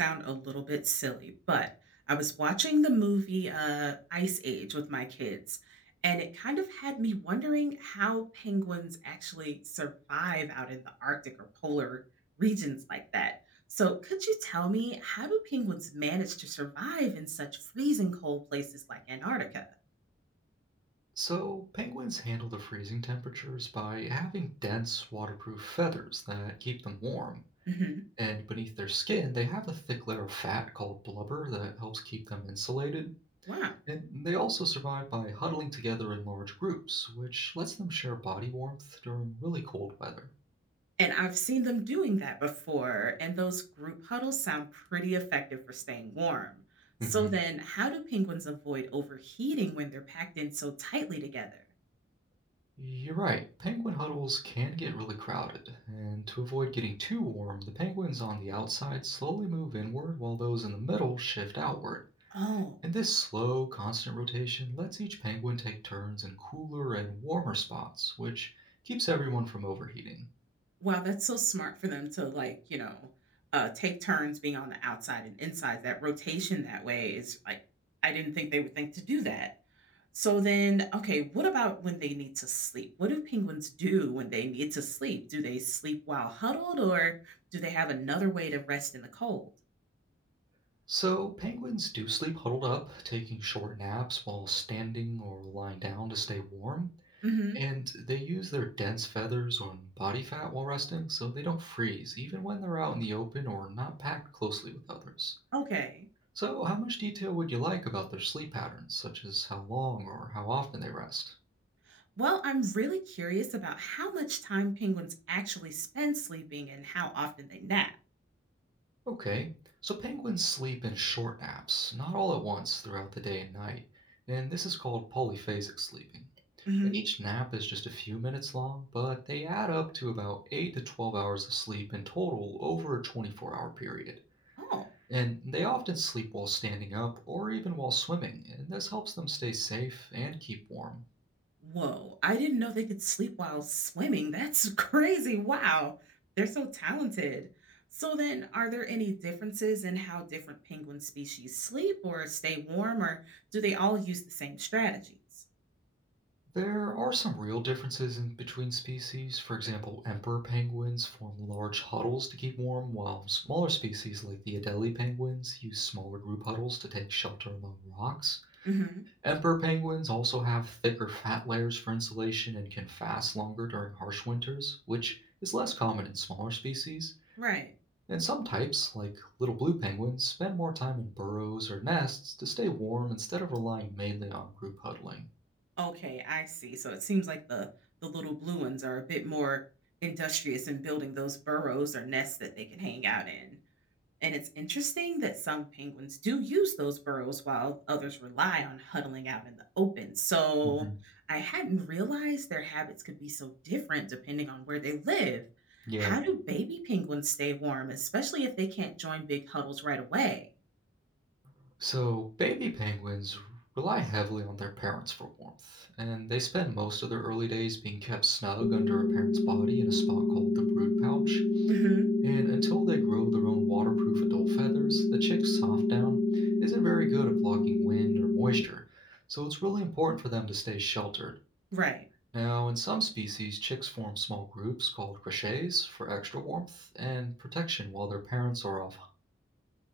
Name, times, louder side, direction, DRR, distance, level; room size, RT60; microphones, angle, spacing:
voice 1, 0.0-1.7 2.1-5.6 6.0-11.2 11.6-12.0 12.4-13.3 13.7-17.5 17.7-19.6 27.7-28.0 33.5-33.8 41.0-46.5 47.1-51.5 62.3-62.8 70.8-73.1 73.5-77.5 78.0-79.5 80.2-89.4 97.2-97.6 105.5-106.1 111.9-117.9 126.7-126.9 134.6-134.9 141.6-145.9 146.4-147.4 148.0-155.0 168.7-169.0 177.4-177.7 185.8-187.7 188.0-189.6 190.0-193.6 194.2-200.8 201.3-205.4 206.0-210.5 221.7-222.1 231.7-232.0, right 3 dB, 90° right, 5 dB, 0.6 m, -32 dB
voice 2, 21.2-27.4 28.2-33.1 33.4-40.1 47.0-47.3 52.8-62.0 62.3-70.2 90.9-97.2 97.5-105.3 106.4-111.3 119.1-119.5 119.8-123.8 124.3-126.0 126.6-126.7 126.9-134.0 135.1-141.0 156.5-168.7 169.2-175.1 175.4-177.4 178.1-185.2 200.6-200.9 205.9-206.2 211.8-221.7 222.2-231.3 232.3-239.1, right 2 dB, 25° right, 3 dB, 0.6 m, -35 dB
sound 1, 218.6-228.6, left 2 dB, 45° left, 0.5 m, -27 dB
3.6 x 3.0 x 2.7 m, 0.32 s
head